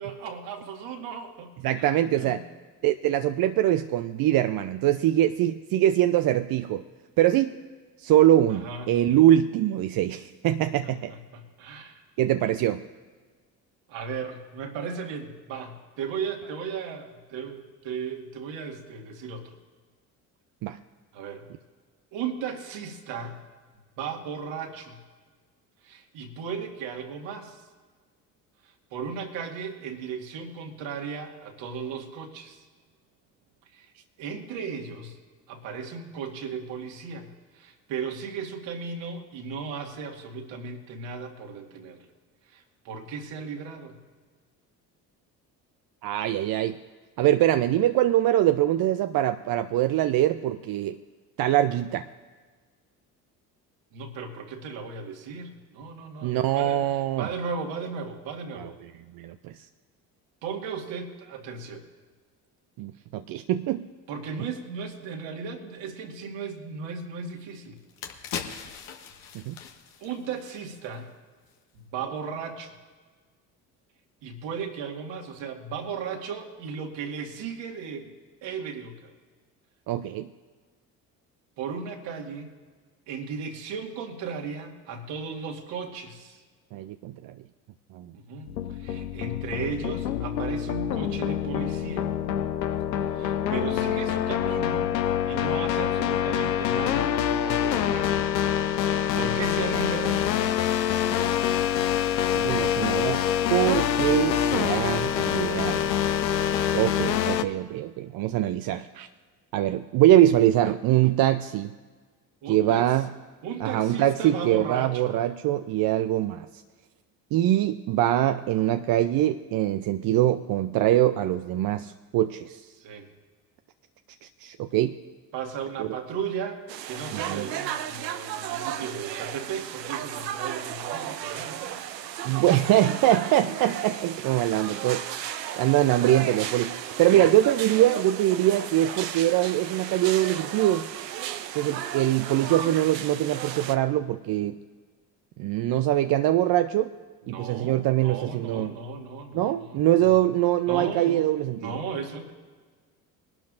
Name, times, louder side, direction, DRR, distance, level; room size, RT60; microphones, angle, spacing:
voice 1, 0.0-2.4 8.5-9.0 10.8-12.0 13.9-19.6 21.1-21.5 22.1-23.4 24.0-25.0 25.8-27.6 28.6-32.6 33.7-33.9 34.2-35.2 35.5-42.1 42.5-44.0 53.9-58.8 60.4-61.9 64.1-67.8 68.4-68.7 70.0-71.1 71.7-72.8 74.2-78.1 78.4-79.1 81.6-82.6 83.1-86.4 88.1-92.2 93.1-95.0 95.2-97.1 97.4-98.2 98.8-100.3 112.4-113.0 113.4-115.2 122.7-123.1 125.3-132.4 137.1-137.3 147.2-150.3 150.7-151.2 151.6-152.3, right 5 dB, 65° right, 3 dB, 2.1 m, -36 dB
voice 2, 1.6-2.4 2.8-6.8 7.2-7.5 8.0-11.1 12.2-12.8 20.6-20.8 46.0-46.8 47.2-51.0 51.4-52.1 56.2-57.3 59.2-59.5 62.8-63.9 69.3-69.6 79.9-80.3 86.7-87.3 87.9-88.1 99.1-99.3 102.3-103.2 103.5-105.9 106.7-109.1 109.5-111.7 112.5-113.1 113.6-116.5 117.3-122.6 124.4-124.9 125.8-125.9 127.3-127.5 132.2-135.0 135.6-140.9 141.5-144.5 145.4-146.9 147.3-148.7 149.3-151.8, right 13 dB, 45° right, 9 dB, 0.6 m, -23 dB
sound 1, 67.3-67.4 67.8-71.1 71.4-71.5, left 8 dB, 65° left, 1.6 m, -39 dB
sound 2, 88.5-107.4, left 10 dB, 90° left, 0.6 m, -26 dB
sound 3, 126.7-143.8, right 11 dB, 85° right, 0.7 m, -34 dB
22.5 x 12.0 x 2.6 m, 1.4 s
hypercardioid pair, 55°, 49 cm